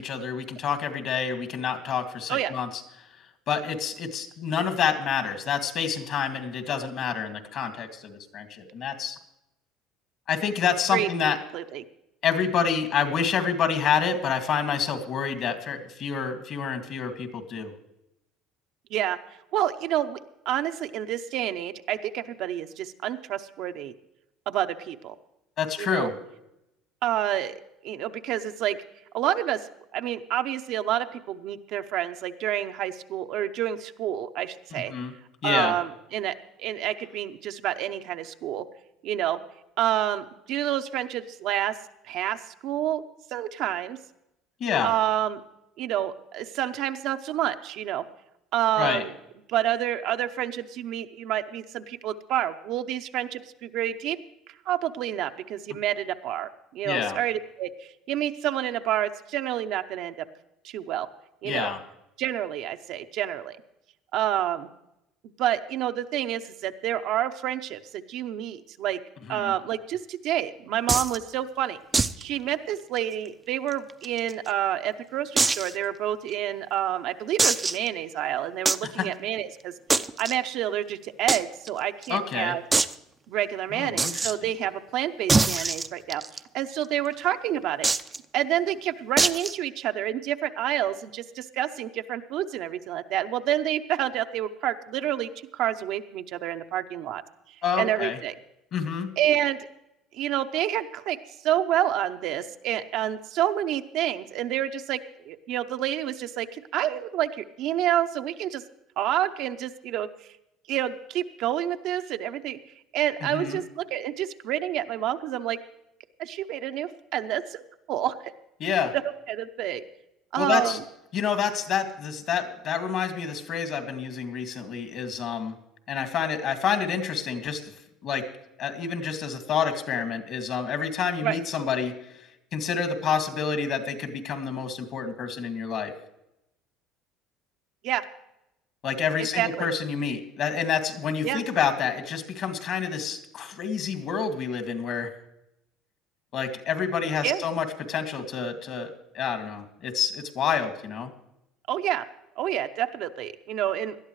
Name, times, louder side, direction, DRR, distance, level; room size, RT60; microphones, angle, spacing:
voice 1, 0.0-2.7 3.5-9.2 10.3-11.4 12.2-17.7 25.6-26.1 34.9-35.1 35.4-35.7 44.6-44.9 48.8-49.0 56.8-57.2 61.4-61.8 69.3-69.5 79.0-79.1 82.1-82.6 83.7-84.3 97.6-98.2 98.7-99.1 113.3-113.6 118.6-118.9 120.4-120.8 121.1-125.5 125.9-127.7 128.0-128.3 128.6-132.0 132.5-135.9 138.8-145.1 146.3-151.1, left 7 dB, 55° left, 7 dB, 2.1 m, -28 dB
voice 2, 10.9-11.8 18.9-19.2 19.5-20.2 20.5-23.9 24.5-25.1 25.8-26.1 27.0-27.6 27.8-28.8 29.1-29.7 29.9-34.9 35.4-38.7 39.0-39.4 39.8-41.7 42.0-43.0 43.3-44.0 44.8-45.4 45.8-48.0 48.5-49.1 49.5-54.2 54.7-60.1 60.6-61.1 61.4-61.7 62.2-63.6 64.1-64.7 65.4-69.0 69.3-71.8 72.2-79.7 80.2-82.6 83.3-86.2 86.5-87.9 88.3-97.2 97.7-98.3 99.2-99.6 100.1-108.6 109.0-110.1 110.7-112.6 112.9-115.6 116.2-118.3 119.3-119.8 120.3-120.8 131.2-131.4 137.8-138.0 139.4-139.7 141.2-141.4 147.2-147.4 151.7-152.0 152.4-154.0, right 11 dB, 65° right, 7 dB, 0.8 m, -28 dB
sound 1, 70.9-71.2 71.9-72.2 72.5-72.6 73.0-73.1 73.7-74.5 75.4-75.7 76.3-76.4 77.4-77.9 78.7-78.9 79.9-80.3 81.3-81.4 81.7-81.8 82.0-82.1 82.7-82.9 84.0-84.3 85.3-86.4 87.8-88.2 89.2-89.6, right 3 dB, 20° right, 0.5 m, -23 dB
19.0 x 12.5 x 3.2 m, 0.86 s
cardioid pair, 125°, 0 cm